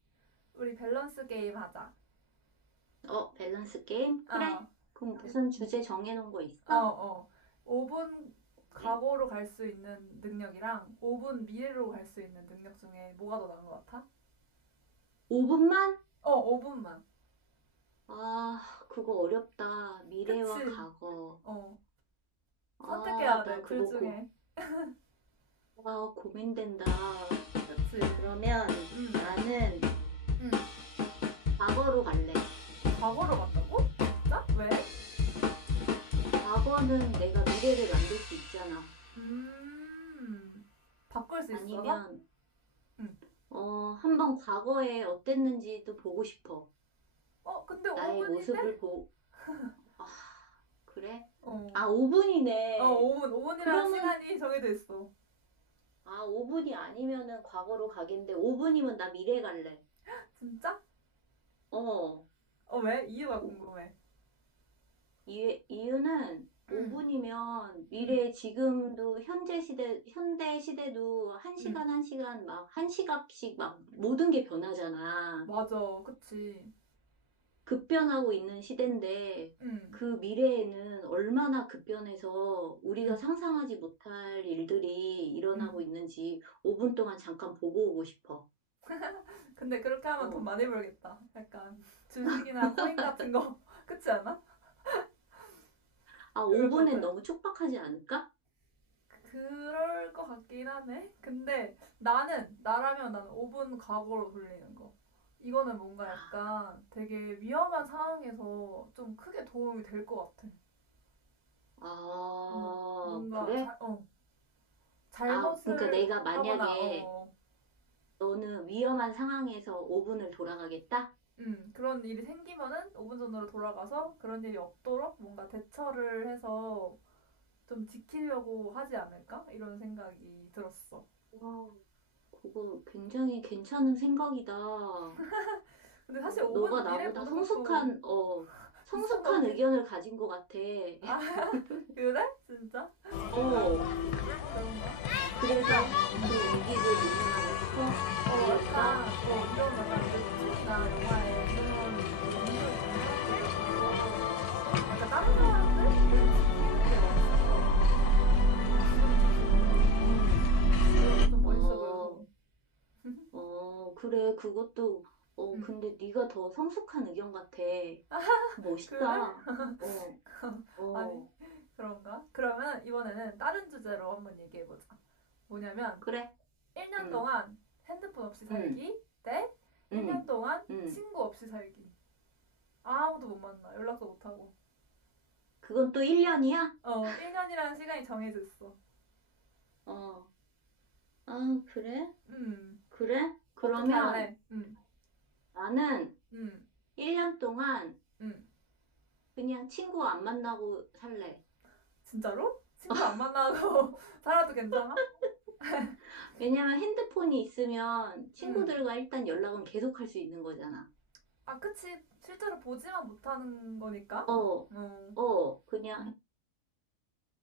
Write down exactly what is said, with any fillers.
우리 밸런스 게임 하자. 어, 밸런스 게임? 그래. 어. 그럼 무슨 주제 정해놓은 거 있어? 어, 어. 오 분 과거로 갈 수 있는 능력이랑 오 분 미래로 갈 수 있는 능력 중에 뭐가 더 나은 것 같아? 오 분만? 어, 오 분만. 아, 그거 어렵다. 미래와 그치? 과거. 어. 선택해야 아, 돼, 둘 중에. 고... 와, 고민된다. 그치? 그러면 음. 나는 음. 과거로 갈래. 과거로 간다고? 진짜? 왜? 과거는 내가 미래를 만들 수 있잖아. 음. 바꿀 수 있어? 아니면 응. 어, 한번 과거에 어땠는지도 보고 싶어. 어, 근데 나의 오 분인데? 모습을 보. 아, 그래? 어. 아, 오 분이네. 어, 오 분. 오 분이라는 그러면... 시간이 정해져 있어. 아, 오 분이 아니면은 과거로 가겠는데 오 분이면 나 미래 갈래. 진짜? 어. 어, 왜? 이유가 궁금해. 이, 이유는 음. 오 분이면 미래 지금도 현재 시대, 현대 시대도 한 시간 음. 한 시간 막 한 시각씩 막 모든 게 변하잖아. 맞아, 그치. 급변하고 있는 시대인데 음. 그 미래에는 얼마나 급변해서 우리가 음. 상상하지 못할 일들이 일어나고 음. 있는지 오 분 동안 잠깐 보고 오고 싶어. 근데 그렇게 하면 어. 돈 많이 벌겠다. 약간 주식이나 코인 같은 거. 그렇지 않아? 아, 오 분엔 너무 촉박하지 않을까? 그럴 것 같긴 하네. 근데 나는 나라면 나는 오 분 과거로 돌리는 거. 이거는 뭔가 약간 되게 위험한 상황에서 좀 크게 도움이 될 것 같아. 아, 어, 뭔가 그래? 자, 어. 잘못을 아, 그러니까 내가 만약에 하거나, 어. 너는 위험한 상황에서 오 분을 돌아가겠다? 음, 그런 일이 생기면은 오 분 전으로 돌아가서 그런 일이 없도록 뭔가 대처를 해서 좀 지키려고 하지 않을까? 이런 생각이 들었어. 와, 그거 굉장히 괜찮은 생각이다. 근데 사실 오 분 너가 나보다 성숙한, 어, 성숙한 의견을 가진 것 같아. 아, 그래? 진짜? 어. 그래서 그 얘기를 인용하고 싶어? 어, 약간, 어, 이런 약간 뮤직이나 영화에 이런 인물이 약간 다른 사람들? 지키는 게 멋있어. 좀 멋있어 보여. 어, 그래, 그것도, 어, 응. 근데 네가 더 성숙한 의견 같아. 멋있다. 그래? 어. 어. 아니, 그런가? 그러면 이번에는 다른 주제로 한번 얘기해보자. 뭐냐면 그래. 일 년 응. 동안 핸드폰 없이 살기 응. 대 응. 일 년 동안 응. 친구 없이 살기. 아무도 못 만나. 연락도 못하고. 그건 또 일 년이야? 어, 일 년이라는 시간이 정해져 있어. 어. 아, 그래? 음. 그래? 그러면 음. 나는 음. 일 년 동안 음. 그냥 친구 안 만나고 살래. 진짜로? 친구 안 만나고 살아도 괜찮아? 왜냐면 핸드폰이 있으면 친구들과 음. 일단 연락은 계속 할 수 있는 거잖아. 아, 그치. 실제로 보지만 못하는 거니까? 어, 어, 어 그냥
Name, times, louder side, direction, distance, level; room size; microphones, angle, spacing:
voice 1, 0.5-1.9 4.3-4.6 5.2-5.7 6.7-7.2 7.7-8.3 8.7-14.0 16.2-17.0 20.3-20.8 21.4-21.7 22.9-24.3 24.6-24.9 27.7-28.3 28.9-29.4 30.4-30.7 32.9-34.9 39.2-40.6 41.1-42.0 43.0-43.1 47.4-48.7 49.4-49.7 51.4-51.8 52.8-55.1 60.1-60.8 62.7-63.9 66.7-67.0 68.0-68.1 71.6-71.8 75.5-76.7 79.6-80.0 83.0-83.2 85.5-85.7 88.8-95.1 95.3-95.6 96.5-97.1 99.2-104.9 105.4-110.5 112.5-112.7 113.0-114.0 115.1-116.0 116.3-117.3 121.4-126.9 127.7-131.0 135.2-137.8 138.5-138.7 139.1-139.6 141.0-141.6 142.0-143.8 144.1-145.3 145.6-146.5 148.3-154.3 154.9-158.0 158.7-159.9 161.0-162.3 163.0-163.3 165.5-165.7 168.1-174.8 175.5-176.0 176.8-177.5 177.9-179.0 179.2-179.5 179.9-180.6 180.9-181.9 182.8-184.5 186.8-188.8 192.3-192.8 193.9-194.7 196.3-196.6 198.2-198.4 202.1-205.0 205.6-205.9 206.3-206.4 208.4-208.7 211.5-214.3 214.7-215.1 215.9-216.1, right 4 dB, 25° right, 0.7 m, -36 dB
voice 2, 3.0-4.6 5.0-6.8 8.8-8.9 15.3-16.0 18.1-21.4 22.8-24.1 25.8-27.4 28.2-28.9 29.2-29.8 31.6-32.4 36.3-38.9 41.5-42.2 43.5-46.7 48.0-49.0 50.0-50.5 51.0-51.2 51.7-53.0 53.7-54.1 56.1-59.8 61.7-62.2 63.4-63.5 65.3-66.4 66.7-75.5 77.7-79.5 79.9-88.4 90.2-90.4 92.2-93.1 96.1-98.3 106.1-106.3 111.8-113.7 115.3-117.0 118.2-121.1 131.4-131.7 132.5-135.2 136.2-138.4 138.9-141.1 141.5-141.8 143.3-143.9 145.1-145.9 146.2-148.0 148.4-149.0 155.3-155.5 158.9-160.4 161.4-162.2 163.3-165.0 165.4-168.0 168.6-169.4 169.8-170.1 170.8-171.2 176.1-176.3 177.0-177.2 178.5-178.8 179.9-180.2 180.7-181.0 185.6-186.7 187.0-187.3 189.9-190.3 191.3-192.1 193.0-194.2 195.5-196.1 197.0-197.9 199.4-201.4 202.9-203.1 204.7-205.3 206.1-210.8 214.3-214.6 215.2-216.1, right 4 dB, 70° right, 1.4 m, -33 dB
sound 1, 26.9-38.8, left 4 dB, 45° left, 0.9 m, -32 dB
sound 2, 143.1-161.3, left 9 dB, 80° left, 1.1 m, -33 dB
sound 3, 155.2-161.7, right 1 dB, 90° right, 1.3 m, -24 dB
3.6 x 3.2 x 2.5 m
omnidirectional pair, 1.6 m